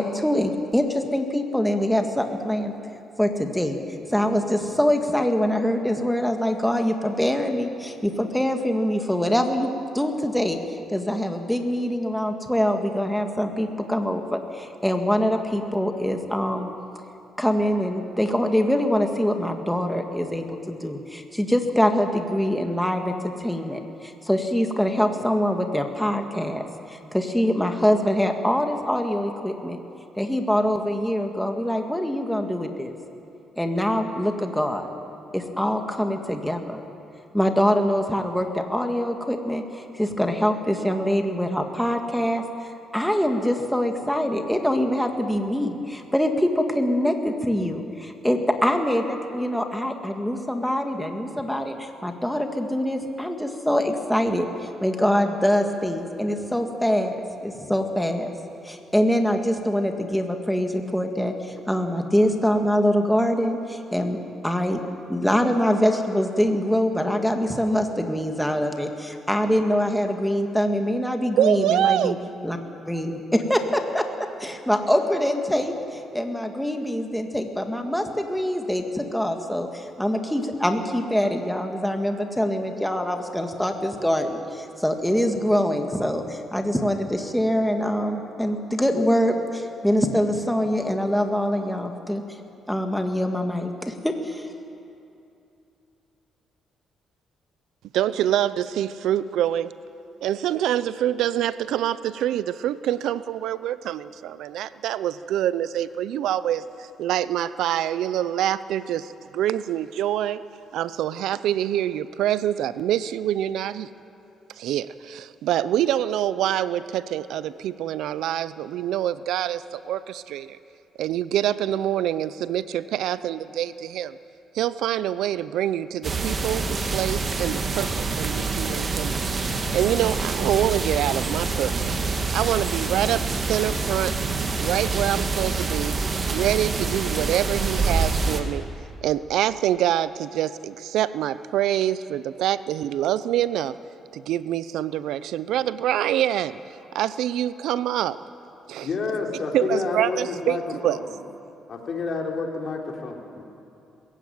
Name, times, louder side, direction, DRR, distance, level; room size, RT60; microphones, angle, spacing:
voice 1, 0.0-2.7 3.2-3.8 4.1-10.6 10.9-16.7 17.4-29.8 30.2-32.9 33.6-34.9 35.3-36.8 37.3-42.4 42.9-54.5 54.8-58.3 58.6-64.2 64.4-64.8 65.1-72.2 72.4-72.6 72.9-74.1 74.4-92.2 92.7-94.5, equal, ahead, 4 dB, 2.0 m, -24 dB
voice 2, 71.4-72.2 97.9-99.7 100.2-110.4 110.7-113.9 114.6-120.6 121.0-124.2 124.5-129.1 129.7-132.0 132.3-134.1 134.6-135.9 136.3-138.6 139.0-143.7 144.1-146.6 146.9-148.2 148.7-148.9 149.5-151.2, right 11 dB, 85° right, 16 dB, 0.6 m, -25 dB
sound 1, 126.0-138.4, right 4 dB, 40° right, 1.9 m, -26 dB
voice 3, 148.8-151.1 151.7-153.4, left 4 dB, 50° left, 1 dB, 3.6 m, -29 dB
21.5 x 15.5 x 9.4 m, 2.7 s
cardioid pair, 90°, 0 cm